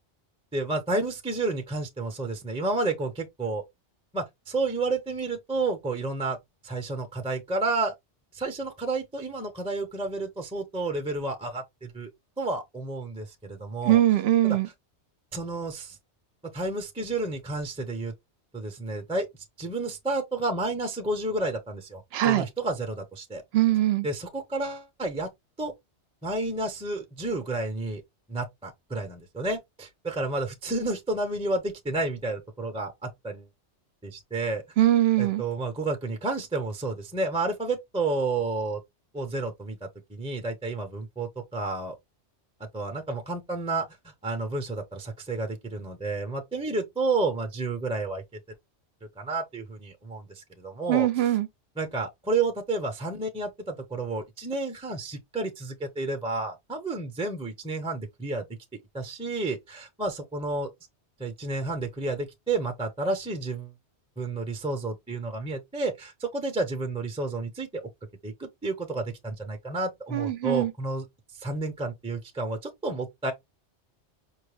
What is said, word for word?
で、ま、タイムスケジュールに関してもそうですね、今までこう結構、ま、そう言われてみると、こういろんな最初の課題から最初の課題と今の課題を比べると相当レベルは上がってるとは思うんですけれどうも、ただ、んうん。その、すま、タイムスケジュールに関してで言うとですね、だいじ自分のスタートがマイナスごじゅうぐらいだったんですよ。普通はい。の人がゼロだとして。うんうん。で、そこからやっとマイナスじゅうぐらいになったぐらいなんですよね。だからまだ普通の人並みにはできてないみたいなところがあったりでして、うんうん。えっと、まあ、語学に関してもそうですね、ま、アルファベットをゼロと見た時に、だいたい今文法とか、あとはなんかもう簡単な、あの、文章だったら作成ができるので、ま、ってみると、ま、じゅうぐらいはいけてるかなっていう風に思うんですけれどうん、も、ふん。なんか、これを例えばさんねんやってたところをいちねんはんしっかり続けていれば、多分全部いちねんはんでクリアできていたし、ま、そこの、すじゃ、いちねんはんでクリアできて、また新しい自分の理想像っていうのが見えて、そこでじゃあ自分の理想像について追っかけていくっていうことができたんじゃないかなとうん、思うと、ふん。このさんねんかんっていう期間はちょっともったい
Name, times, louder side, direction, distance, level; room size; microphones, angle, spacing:
voice 1, 0.5-3.6 4.1-6.4 6.6-7.9 8.3-12.1 12.4-14.0 14.4-14.6 15.3-16.0 16.5-18.1 18.5-19.3 19.6-23.4 24.0-25.3 25.6-25.7 26.2-28.0 28.3-33.5 34.0-34.6 35.2-38.8 39.1-41.9 42.7-43.9 44.2-48.2 49.2-51.4 51.8-58.5 58.9-60.7 61.2-63.7 64.2-67.8 68.2-71.1 71.3-73.3, right 3 dB, 5° right, 0.6 m, -31 dB
voice 2, 13.9-14.7 22.1-22.4 23.5-24.1 34.8-35.4 50.9-51.5 70.1-70.7, right 13 dB, 70° right, 0.8 m, -22 dB
5.3 x 2.2 x 3.2 m
omnidirectional pair, 1.2 m